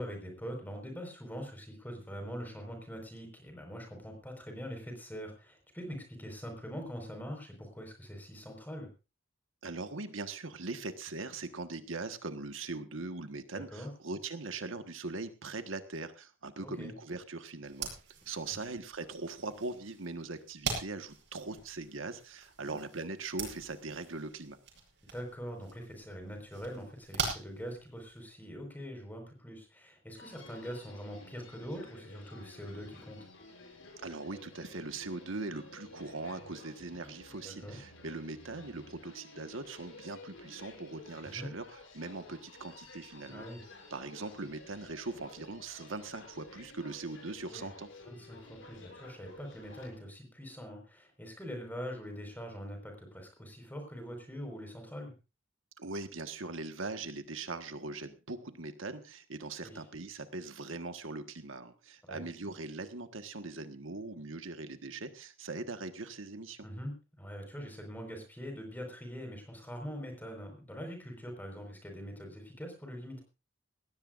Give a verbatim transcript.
Avec des potes, bah, on débat souvent sur ce qui cause vraiment le changement climatique. Et ben moi, je comprends pas très bien l'effet de serre. Tu peux m'expliquer simplement comment ça marche et pourquoi est-ce que c'est si central? Alors oui, bien sûr, l'effet de serre, c'est quand des gaz comme le C O deux ou le méthane D'accord? retiennent la chaleur du Soleil près de la Terre, un peu Ok. comme une couverture finalement. Sans ça, il ferait trop froid pour vivre, mais nos activités ajoutent trop de ces gaz, alors la planète chauffe et ça dérègle le climat. D'accord, donc l'effet de serre est naturel. En fait, c'est l'effet de gaz qui pose souci. Ok, je vois un peu plus. Est-ce que certains gaz sont vraiment pires que d'autres ou c'est surtout le C O deux qui compte? Alors oui, tout à fait, le C O deux est le plus courant à cause des énergies fossiles, D'accord? mais le méthane et le protoxyde d'azote sont bien plus puissants pour retenir la Mhm. chaleur, même en petite quantité Ah finalement. oui. Par exemple, le méthane réchauffe environ vingt-cinq fois plus que le C O deux sur Ouais, cent ans. vingt-cinq fois plus. Bah, tu vois, je savais pas que le méthane était aussi puissant, hein. Est-ce que l'élevage ou les décharges ont un impact presque aussi fort que les voitures ou les centrales? Oui, bien sûr, l'élevage et les décharges rejettent beaucoup de méthane et dans certains Oui. pays, ça pèse vraiment sur le climat, hein. Ah oui. Améliorer l'alimentation des animaux ou mieux gérer les déchets, ça aide à réduire ces émissions. Mhm. Ouais, tu vois, j'essaie de moins gaspiller, de bien trier, mais je pense rarement au méthane, hein. Dans l'agriculture, par exemple, est-ce qu'il y a des méthodes efficaces pour le limiter?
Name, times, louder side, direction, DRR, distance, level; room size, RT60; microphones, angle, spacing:
voice 1, 0.0-8.9 13.5-13.9 16.6-16.9 18.4-18.6 25.1-33.2 37.4-37.8 41.2-41.5 43.3-43.6 47.5-47.7 48.1-55.1 59.6-59.8 62.0-62.2 66.6-73.2, equal, 10° left, 3 dB, 4.9 m, -43 dB
voice 2, 9.6-17.9 18.3-24.6 34.0-43.4 43.9-47.9 55.8-66.7, right 3 dB, 85° right, 8 dB, 1.5 m, -41 dB
sound 1, 17.6-28.3, right 5 dB, 60° right, 7.5 m, -43 dB
Human voice, 30.2-50.0, left 2 dB, 80° left, 6.5 m, -53 dB
20.0 x 17.0 x 2.6 m, 0.30 s
head